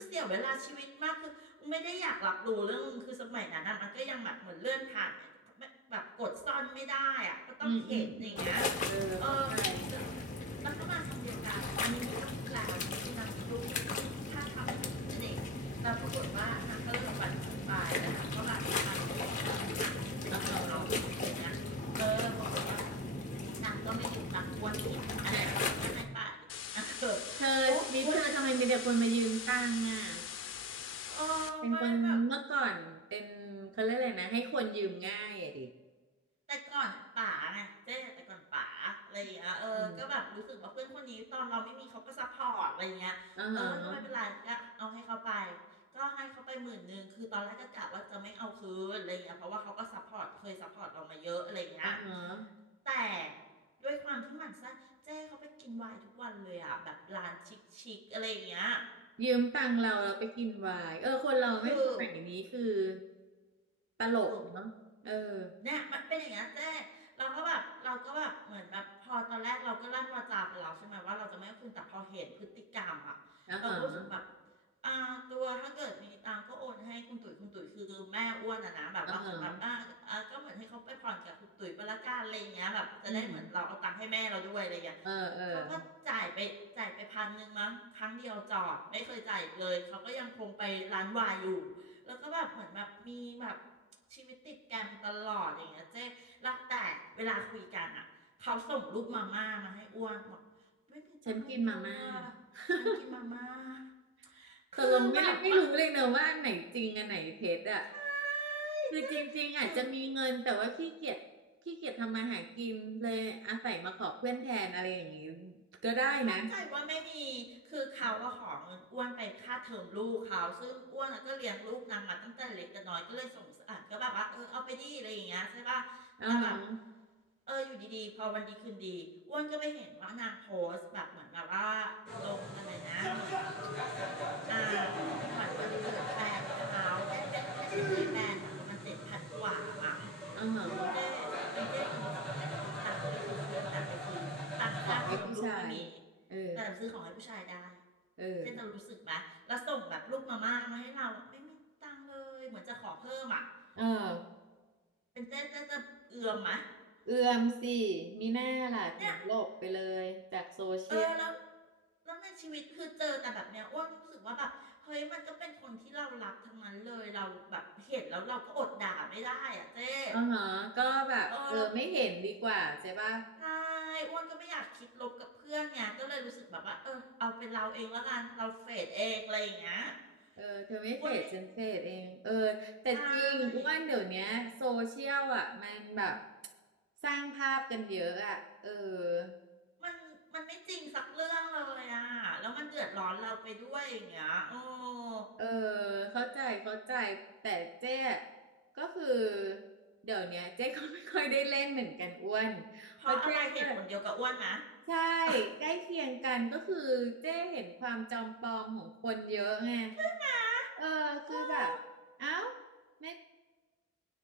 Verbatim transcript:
เสียเวลาชีวิตมากคือไม่ได้อยากรับรู้เรื่องคือสมัยนั้นมันก็ยังแบบเหมือนเลื่อนผ่านแบบกดซ่อนไม่ได้อะก็ต้องเห็นอย่างเงี้ยเออแล้วก็มาทำเดียวกันอันนี้มีทั้งแปลมีทั้งรูปถ้าทำเด็กแต่ปรากฏว่านางก็เริ่มปั่นไปนะคะก็แบบทำเด็กแล้วเราเราอย่างเงี้ยเออบอกว่านางก็ไม่ถูกตังค์วันนี้อะไรอะไรป่ะเธอเธอมีเพื่อนทำไมมีแต่คนมายืมตังค์อ่ะเป็นคนเมื่อก่อนเป็นเขาเรียกอะไรนะให้คนยืมง่ายอะดิแต่ก่อนป๋าไงเจ๊แต่ก่อนป๋าอะไรอย่างเงี้ยเออก็แบบรู้สึกว่าเพื่อนคนนี้ตอนเราไม่มีเขาก็ซัพพอร์ตอะไรเงี้ยเออก็ไม่เป็นไรก็เอาให้เขาไปก็ให้เขาไปหมื่นนึงคือตอนแรกก็กะว่าจะไม่เอาคืนอะไรเงี้ยเพราะว่าเขาก็ซัพพอร์ตเคยซัพพอร์ตเรามาเยอะอะไรเงี้ยแต่ด้วยความที่มันสั้นเจ๊เขาไปกินไวน์ทุกวันเลยอ่ะแบบร้านชิคๆอะไรเงี้ยยืมตังเราเราไปกินไวน์เออคนเราไม่เป็นแบบนี้คือตลกเนาะเออเนี่ยมันเป็นอย่างเงี้ยเจ๊เราก็แบบเราก็แบบเหมือนแบบพอตอนแรกเราก็ลั่นวาจาไปแล้วใช่ไหมว่าเราจะไม่คืนแต่พอเห็นพฤติกรรมอ่ะเรารู้สึกแบบอ่าตัวถ้าเกิดมีตังก็โอนให้คุณตุ๋ยคุณตุ๋ยคือแม่อ้วนอะนะแบบว่าเหมือนแบบอ่าก็เหมือนให้เขาไปผ่อนกับคุณตุ๋ยไปละกันอะไรเงี้ยแบบจะได้เหมือนเราเอาตังค์ให้แม่เราด้วยอะไรอย่างเงี้ยเขาก็จ่ายไปจ่ายไปพันหนึ่งมั้งครั้งเดียวจอดไม่เคยจ่ายเลยเขาก็ยังคงไปร้านวายอยู่แล้วก็แบบเหมือนแบบมีแบบชีวิตติดแกมตลอดอย่างเงี้ยเจ๊แล้วแต่เวลาคุยกันอ่ะเขาส่งรูปมาม่ามาให้อ้วนบอกฉันกินมาม่าฉันกินมาม่าแต่เราไม่ไม่รู้เลยเนอะว่าอันไหนจริงอันไหนเท็จอ่ะคือจริงๆอาจจะมีเงินแต่ว่าขี้เกียจขี้เกียจทำมาหากินเลยอาศัยมาขอเพื่อนแทนอะไรอย่างงี้ก็ได้นะเข้าใจว่าไม่มีคือเขาก็ขอเงินอ้วนไปค่าเทอมลูกเขาซึ่งอ้วนก็เลี้ยงลูกนางมาตั้งแต่เล็กแต่น้อยก็เลยส่งอ่ะก็แบบว่าเออเอาไปดีอะไรอย่างเงี้ยใช่ป่ะแล้วแบบเอออยู่ดีๆพอวันดีคืนดีอ้วนก็ไปเห็นว่านางโพสแบบเหมือนแบบว่าลงอะไรนะอ่าเหมือนวันเกิดแฟนเขาได้เป็นแค่สิบแฟนมันเจ็ดพันกว่าอ่ะอือเหรอได้ได้ได้ตังค์ไปซื้อตังค์ไปซื้อตังค์ค่าให้ผู้ชายแต่ซื้อของให้ผู้ชายได้เจนจะรู้สึกไหมแล้วส่งแบบลูกมาม่ามาให้เราไม่มีตังค์เลยเหมือนจะขอเพิ่มอ่ะเออเป็นเจนจะจะเอื้อมไหมเอื้อมสิมีหน้าล่ะเนี่ยหลบไปเลยจากโซเชียลแล้วแล้วในชีวิตคือเจอแต่แบบเนี้ยอ้วนรู้สึกว่าแบบเฮ้ยมันก็เป็นคนที่เรารักทั้งนั้นเลยเราแบบเห็นแล้วเราก็อดด่าไม่ได้อะเจ๊อ๋อฮะก็แบบเออไม่เห็นดีกว่าใช่ป่ะใช่อ้วนก็ไม่อยากคิดลบกับเพื่อนไงก็เลยรู้สึกแบบว่าเออเอาเป็นเราเองแล้วกันเราเฟดเองอะไรอย่างเงี้ยเออเธอไม่เฟดฉันเฟดเองเออแต่จริงอ้วนเดี๋ยวนี้โซเชียลอ่ะมันแบบสร้างภาพกันเยอะอ่ะเออมันมันไม่จริงสักเรื่องเลยอ่ะแล้วมันเดือดร้อนเราไปด้วยอย่างเงี้ยโอ้เออเข้าใจเข้าใจแต่เจ๊ก็คือเดี๋ยวนี้เจ๊ก็ไม่ค่อยได้เล่นเหมือนกันอ้วนเพราะอะไรเหตุผลเดียวกับอ้วนนะใช่ใกล้เคียงกันก็คือเจ๊เห็นความจอมปลอมของคนเยอะไงใช่ไหมเออคือแบบเอ้าไม่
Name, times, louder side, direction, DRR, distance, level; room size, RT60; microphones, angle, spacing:
voice 1, 0.0-5.3 5.6-8.7 9.2-9.5 9.9-10.0 10.6-14.0 14.3-20.0 20.2-21.5 22.0-22.8 23.6-28.3 31.1-32.2 36.5-45.6 45.9-52.0 52.9-53.4 53.8-54.7 55.1-58.8 61.6-62.0 64.2-64.4 65.6-73.1 73.6-74.2 74.8-85.2 85.5-85.8 86.0-93.5 94.1-98.0 98.4-100.4 100.9-102.3 102.8-103.8 104.3-105.6 107.9-109.8 116.2-126.6 127.5-133.5 134.5-140.1 140.9-141.3 141.5-146.0 146.6-147.8 148.4-153.4 155.2-155.8 156.1-156.6 159.0-159.1 160.9-161.3 162.1-170.2 171.3-171.6 173.4-179.9 181.0-181.3 182.9-183.7 189.8-195.3 203.0-204.6 205.3-205.4 210.0-210.7 211.3-211.8, right 3 dB, 35° right, 1 dB, 1.9 m, -39 dB
voice 2, 7.6-8.5 8.9-10.0 20.3-21.0 25.3-25.5 27.4-30.2 31.6-35.7 39.7-40.0 43.4-44.1 51.8-52.5 59.2-63.0 64.0-64.7 65.0-65.5 73.5-74.1 79.1-79.6 83.1-83.5 85.0-85.8 101.3-102.3 102.5-103.2 104.8-107.9 108.9-111.2 111.7-116.5 118.0-118.1 126.2-126.8 140.4-140.9 144.9-145.9 146.3-146.6 148.2-148.6 153.8-154.2 157.1-161.1 170.1-173.2 180.4-186.2 187.0-189.4 195.4-197.2 197.4-198.2 198.7-199.6 200.0-203.8 204.9-209.9 210.8-211.7 212.2-212.6 213.0-213.1, right 3 dB, 65° right, 3 dB, 0.7 m, -34 dB
sound 1, 8.4-26.0, left 2 dB, 40° left, 0.9 m, -37 dB
sound 2, 26.5-31.5, left 8 dB, 90° left, 0.7 m, -42 dB
sound 3, 132.1-145.2, equal, 5° left, 4.1 m, -39 dB
25.5 x 9.6 x 2.3 m, 1.3 s
head